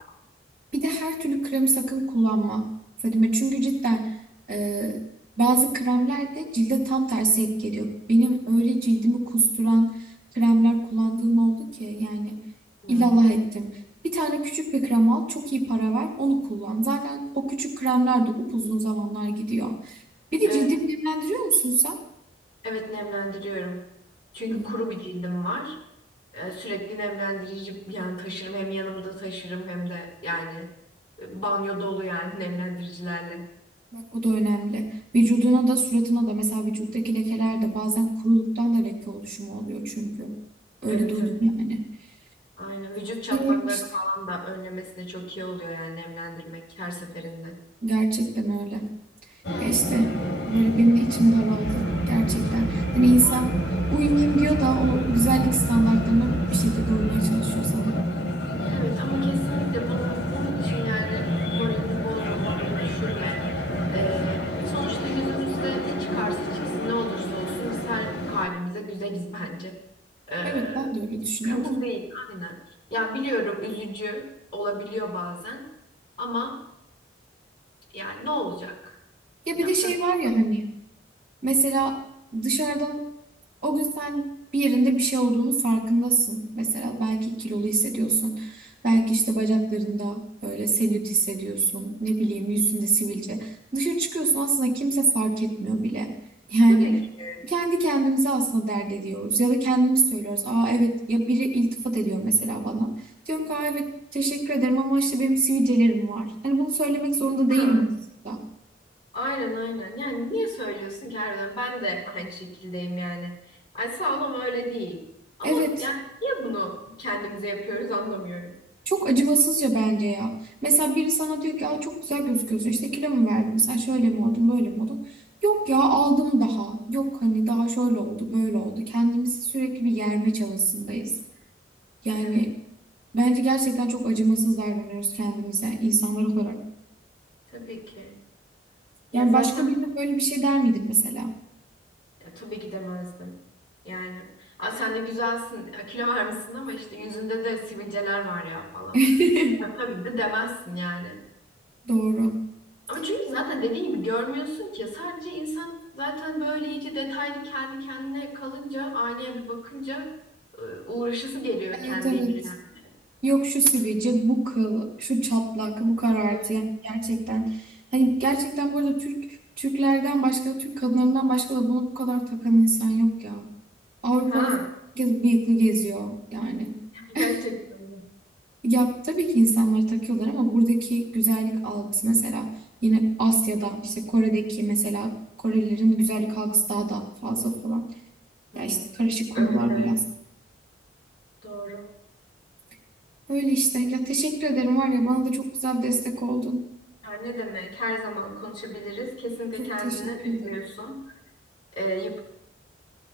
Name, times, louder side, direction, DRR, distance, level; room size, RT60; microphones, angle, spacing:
voice 1, 0.7-2.7 3.0-4.1 4.5-5.0 5.4-9.9 10.3-12.4 12.9-13.7 14.0-19.7 20.3-22.0 24.5-24.7 33.9-34.9 35.1-40.3 40.8-41.8 43.3-43.8 47.8-48.9 49.6-50.1 50.5-53.5 53.9-58.1 70.4-71.8 79.4-80.7 81.4-81.9 82.3-83.0 83.6-84.2 84.5-96.1 96.5-96.9 97.5-102.9 103.3-107.9 108.2-108.4 115.4-115.7 118.9-120.3 120.6-125.0 125.4-131.1 132.0-132.5 133.1-136.6 139.1-141.3 148.9-149.6 151.9-152.4 161.8-162.3 163.2-167.5 167.9-169.1 169.6-173.5 174.0-174.6 175.0-176.7 177.1-177.3 178.6-182.5 182.8-185.1 185.4-187.9 188.5-190.0 193.3-196.7 199.6-200.6, right 2 dB, 55° right, -3 dB, 3.0 m, -23 dB
voice 2, 12.8-13.2 20.4-20.7 22.6-23.8 24.3-25.7 26.3-30.7 31.2-33.4 40.9-41.3 42.6-47.6 53.2-53.4 58.7-63.6 63.9-69.8 70.3-70.9 71.4-72.6 72.9-74.3 74.5-75.6 76.2-76.5 77.9-78.9 79.5-79.9 96.7-97.4 107.5-107.8 109.1-113.4 113.7-115.0 115.4-118.6 132.2-132.4 137.5-138.2 139.1-139.6 142.2-143.3 143.8-144.3 144.6-149.0 149.6-151.2 152.9-160.1 160.6-162.5 166.3-166.5 174.3-174.6 176.9-178.0 188.5-189.0 189.3-189.9 191.4-191.9 197.0-201.0 201.8-202.2, equal, 30° left, -4 dB, 5.7 m, -31 dB
sound 1, 49.4-68.5, equal, 70° left, 1.4 m, -28 dB
sound 2, 51.6-57.2, right 4 dB, 85° right, 0.5 m, -33 dB
19.5 x 15.0 x 2.4 m, 0.79 s
head